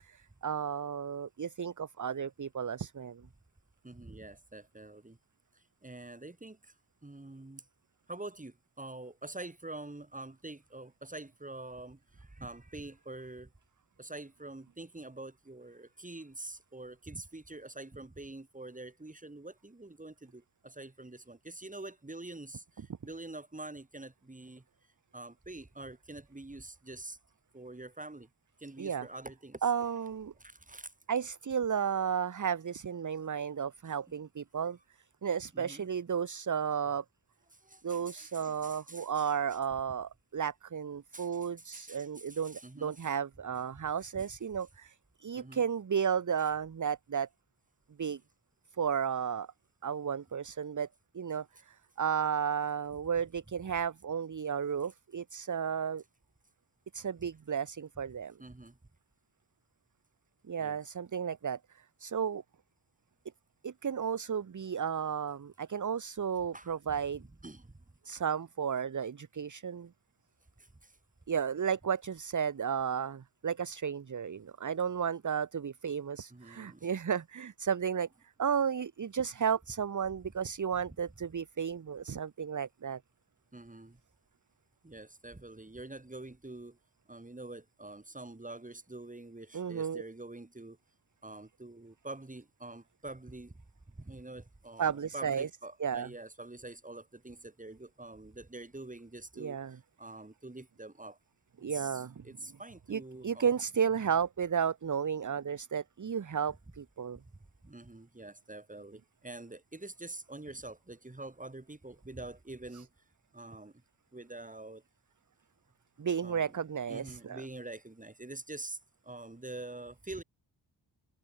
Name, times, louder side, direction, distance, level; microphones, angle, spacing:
voice 1, 0.0-3.2 28.8-29.1 29.6-30.3 31.1-34.8 35.2-37.0 37.8-47.3 48.0-48.2 48.8-49.5 49.8-50.9 51.1-56.0 56.9-58.3 60.5-61.6 62.0-62.4 63.6-67.2 68.0-69.9 71.3-78.1 78.4-83.0 89.5-90.0 94.8-95.5 95.8-96.1 99.4-99.8 101.6-102.2 102.9-107.2 116.0-117.4, right 7 dB, 45° right, 1.1 m, -33 dB
voice 2, 3.8-5.2 5.5-6.7 7.0-7.6 8.1-13.5 14.0-24.6 25.1-27.2 27.5-28.3 28.6-29.7 30.4-30.9 34.1-34.2 35.5-35.9 37.5-39.6 41.1-43.1 43.8-44.4 45.3-45.6 46.4-46.5 57.2-57.3 58.4-58.8 60.6-60.9 66.5-67.0 67.4-67.9 70.6-71.0 76.3-76.9 83.5-84.0 84.8-86.8 87.1-90.8 91.2-101.2 101.6-103.6 107.6-112.9 113.3-113.8 114.1-114.8 116.2-116.5 116.9-120.2, right 2 dB, 15° right, 7.3 m, -46 dB
wide cardioid pair, 130°, 44 cm